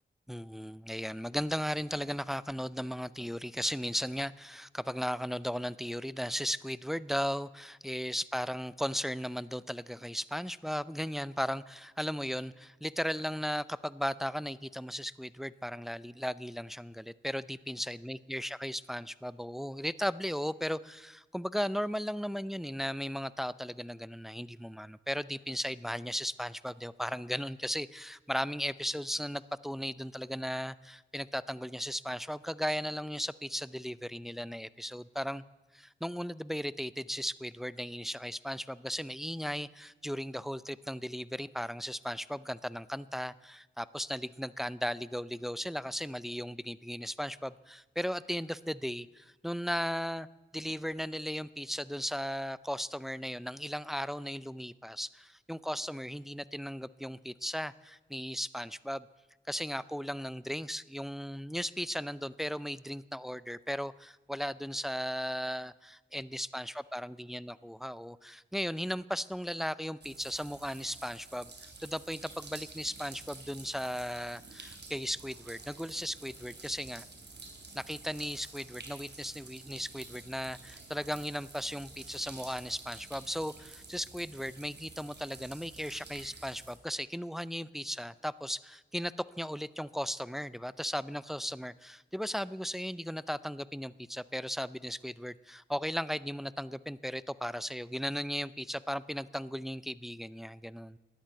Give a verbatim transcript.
Mm, ayan. Maganda nga rin talaga nakakanood ng mga theory kasi minsan nga kapag nakakanood ako ng theory na si Squidward daw is parang concern naman daw talaga kay SpongeBob, ganyan. Parang alam mo yon literal lang na kapag bata ka nakikita mo si Squidward parang lali, lagi lang siyang galit. Pero deep inside may care siya kay SpongeBob. Oo, irritable oo, pero kumbaga normal lang naman yun eh na may mga tao talaga na gano'n na hindi mo mano. Pero deep inside mahal niya si SpongeBob, 'di ba? Parang gano'n kasi maraming episodes na nagpatunay dun talaga na pinagtatanggol niya si SpongeBob. Kagaya na lang yung sa pizza delivery nila na episode. Parang nung una 'di ba irritated si Squidward, naiinis siya kay SpongeBob kasi maingay during the whole trip ng delivery. Parang si SpongeBob kanta ng kanta, tapos nalig nagkanda ligaw-ligaw sila kasi mali yung binibigay ni SpongeBob. Pero at the end of the day, nung na-deliver na nila yung pizza dun sa customer na yun, ng ilang araw na yung lumipas, yung customer hindi na tinanggap yung pizza ni SpongeBob. Kasi nga kulang ng drinks. Yung news pizza nandun pero may drink na order pero wala dun sa end ni SpongeBob parang di niya nakuha. Oh. Ngayon, hinampas nung lalaki yung pizza sa mukha ni SpongeBob. To the point na pagbalik ni SpongeBob dun sa kay Squidward. Nagulat si Squidward kasi nga nakita ni Squidward, na-witness ni, wi- ni Squidward na talagang hinampas yung pizza sa mukha ni SpongeBob. So, si Squidward, may kita mo talaga na may care siya kay SpongeBob kasi kinuha niya yung pizza tapos kinatok niya ulit yung customer, di ba? Tapos sabi ng customer, di ba sabi ko sa iyo hindi ko natatanggapin yung pizza pero sabi ni Squidward, okay lang kahit di mo natanggapin pero ito para sa iyo. Ginanon niya yung pizza, parang pinagtanggol niya yung kaibigan niya, ganun.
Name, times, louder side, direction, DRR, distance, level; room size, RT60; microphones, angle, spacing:
voice 1, 0.3-35.4 35.7-50.3 50.5-59.1 59.5-77.1 77.7-101.0, equal, ahead, 18 dB, 0.5 m, -36 dB
Tub Close drain, 70.0-86.8, right 3 dB, 60° right, 3.2 m, -50 dB
13.0 x 10.5 x 9.2 m, 1.1 s
cardioid pair, 55°, 20 cm